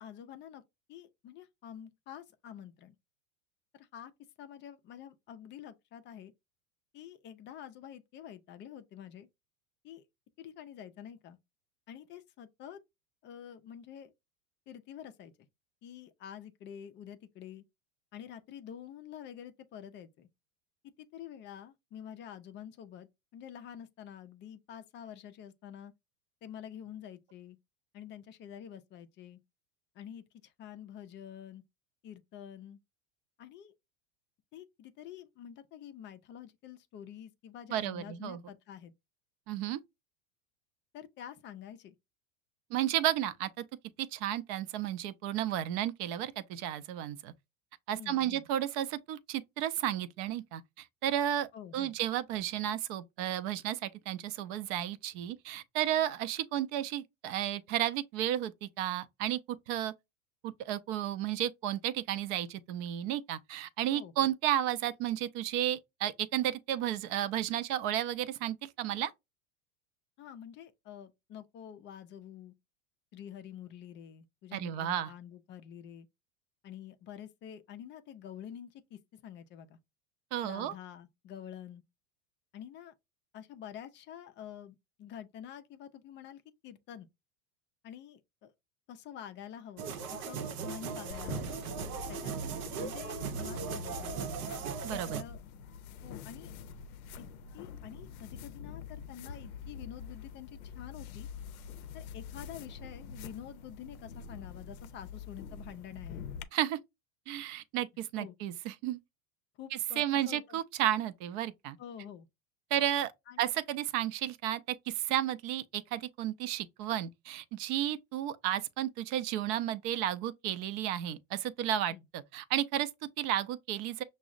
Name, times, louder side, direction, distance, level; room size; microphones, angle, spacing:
voice 1, 0.0-0.6 0.9-3.0 3.7-4.1 4.4-6.3 6.9-9.3 9.8-10.0 10.4-11.4 11.9-12.8 13.2-14.1 14.7-15.3 15.8-17.6 18.1-20.3 21.0-25.9 26.4-27.6 27.9-29.4 29.9-31.6 32.0-32.8 33.4-33.7 34.5-38.9 40.9-41.9 47.9-48.5 51.5-52.0 63.9-64.3 70.2-72.5 73.1-76.1 76.6-79.8 80.4-81.8 82.5-82.9 83.3-87.1 87.8-88.5 88.9-91.5 92.1-94.2 94.9-95.4 96.0-96.5 97.2-97.3 97.5-101.3 101.9-106.2 108.1-108.4 109.6-110.6 111.8-112.3 113.3-113.4 121.9-122.1, left 9 dB, 30° left, 0.4 m, -48 dB
voice 2, 37.7-38.4 39.5-39.8 42.7-43.6 44.1-47.3 47.9-51.5 51.7-59.4 59.7-59.9 60.4-69.1 74.5-75.1 80.3-80.7 94.8-95.2 106.5-106.8 107.3-109.0 109.7-111.8 112.7-113.1 113.4-124.0, right 11 dB, 50° right, 0.5 m, -33 dB
sound 1, 89.8-95.2, right 6 dB, 85° right, 0.7 m, -38 dB
sound 2, 91.1-106.4, left 6 dB, 80° left, 0.6 m, -45 dB
6.0 x 2.0 x 2.4 m
hypercardioid pair, 100°, 42 cm